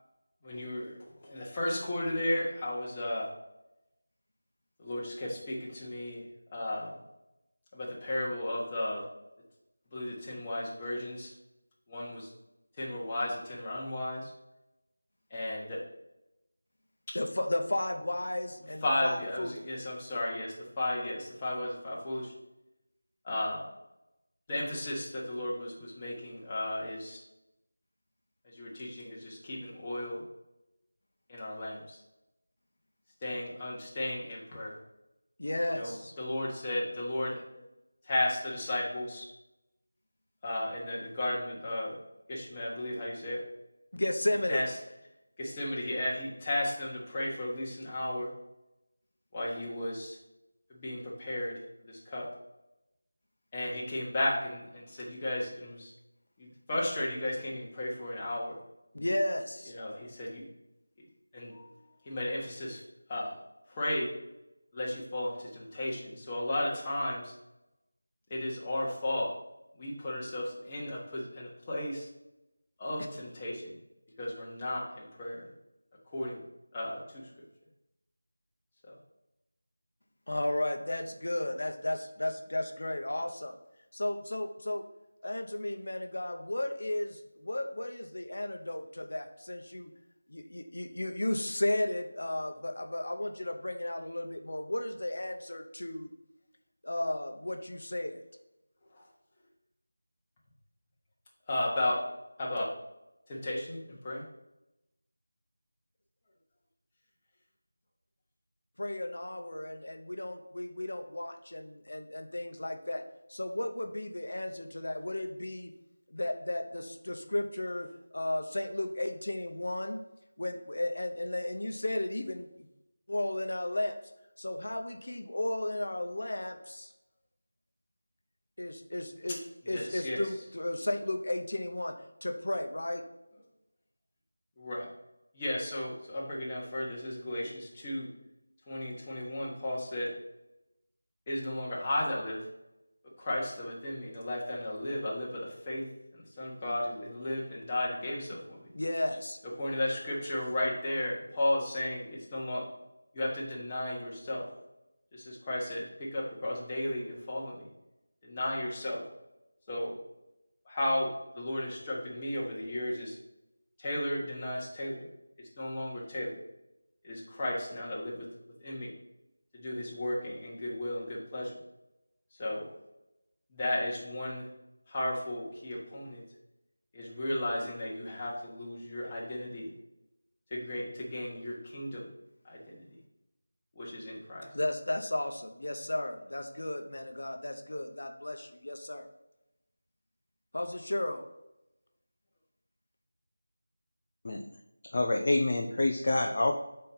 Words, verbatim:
when you were in the first quarter there, I was, uh, the Lord just kept speaking to me uh, about the parable of the, I believe the ten wise virgins. One was, ten were wise and ten were unwise. And the, the, the five wise and five, five yeah, I was, yes, I'm sorry, yes, the five, yes, the five wise and five foolish. Uh, the emphasis that the Lord was, was making uh, is, as you were teaching, is just keeping oil in our lamps, staying, um, staying in prayer. Yes. You know, the Lord said, the Lord tasked the disciples uh, in the, the Garden of uh, Gethsemane, I believe how you say it. Gethsemane. He tasked, Gethsemane. He, he tasked them to pray for at least an hour while he was being prepared for this cup. And he came back and, and said, you guys, it was frustrated, you guys can't even pray for an hour. Yes. You know, he said, you, and he made emphasis, uh, pray lest you fall into temptation. So a lot of times, it is our fault. We put ourselves in a, in a place of temptation because we're not in prayer according uh, to Scripture. So. All right, that's good. That's that's that's that's great. Awesome. So so so answer me, man of God. What is what what is the antidote to that? Since you you you you, you said it, uh, but but I want you to bring it out a little bit more. What is the answer to uh, what you said uh, about about temptation and praying? Pray an hour and, and we don't we, we don't watch and, and, and things like that. So what would be the answer to that? Would it be that that the, the scripture uh, Saint Luke eighteen and one with and, and and you said it, even oil in our lamps. So how we keep oil in our lamps is is is, yes, is, is yes. through, through Saint Luke eighteen and one to pray, right? Right. Yeah. So, so I'll break it down further. This is Galatians two. twenty and twenty-one, Paul said, it is no longer I that live, but Christ liveth in me. In the life that I live, I live by the faith in the Son of God who lived and died and gave himself for me. Yes. So according to that scripture right there, Paul is saying it's no more, you have to deny yourself. Just as Christ said, pick up your cross daily and follow me. Deny yourself. So how the Lord instructed me over the years is Taylor denies Taylor. It's no longer Taylor. It is Christ now that liveth within me to do his work in good will and good pleasure. So that is one powerful key opponent, is realizing that you have to lose your identity to great to gain your kingdom identity, which is in Christ. That's that's awesome. Yes, sir. That's good, man of God. That's good. God bless you. Yes, sir. Pastor Cheryl. Amen. All right. Amen. Praise God. All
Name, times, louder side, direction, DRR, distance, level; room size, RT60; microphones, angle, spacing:
voice 1, 0.4-3.3 4.8-6.3 6.5-6.9 7.7-9.0 9.9-11.3 11.9-12.3 12.8-14.3 15.3-15.8 18.8-22.3 23.2-23.6 24.5-27.2 28.4-30.2 31.3-32.0 33.2-34.7 35.7-37.4 38.1-39.3 40.4-41.9 42.3-43.4 44.4-44.8 45.4-48.3 49.3-50.2 50.7-52.3 53.5-55.9 56.4-58.5 59.7-60.4 61.3-62.8 63.1-63.4 63.7-64.1 64.7-67.3 68.3-69.3 69.8-72.1 72.8-73.7 74.2-75.5 76.1-76.4 76.7-77.2 78.8-78.9 99.0-99.1 101.5-102.0 102.4-102.7 103.3-104.2 129.3-129.4 129.7-130.5 134.6-134.9 135.3-138.1 138.7-140.1 141.3-142.4 143.2-145.9 146.1-148.7 149.4-152.6 153.1-154.5 155.1-157.7 158.2-159.0 159.7-159.9 160.6-163.2 163.8-165.0 165.4-166.4 167.0-168.3 168.6-168.9 169.5-171.5 172.4-172.6 173.5-174.5 174.9-176.2 176.9-179.7 180.5-182.1 182.4-183.0 183.7-184.5, left 1 dB, 15° left, -5 dB, 1.2 m, -34 dB
voice 2, 17.1-19.6 35.4-36.1 43.9-44.6 58.9-59.7 80.3-83.5 83.9-84.8 85.2-89.9 90.3-96.1 96.8-98.2 108.8-113.0 113.3-115.7 116.1-117.9 118.1-120.0 120.4-122.7 123.1-124.0 124.4-126.9 128.6-129.4 129.7-133.0 148.7-149.4 184.5-189.1 190.5-191.2, left 1 dB, 65° left, 5 dB, 0.8 m, -34 dB
voice 3, 194.9-196.5, left 2 dB, 35° left, 1 dB, 0.5 m, -27 dB
5.5 x 4.3 x 5.4 m, 0.91 s
figure-of-eight pair, 175°, 0 cm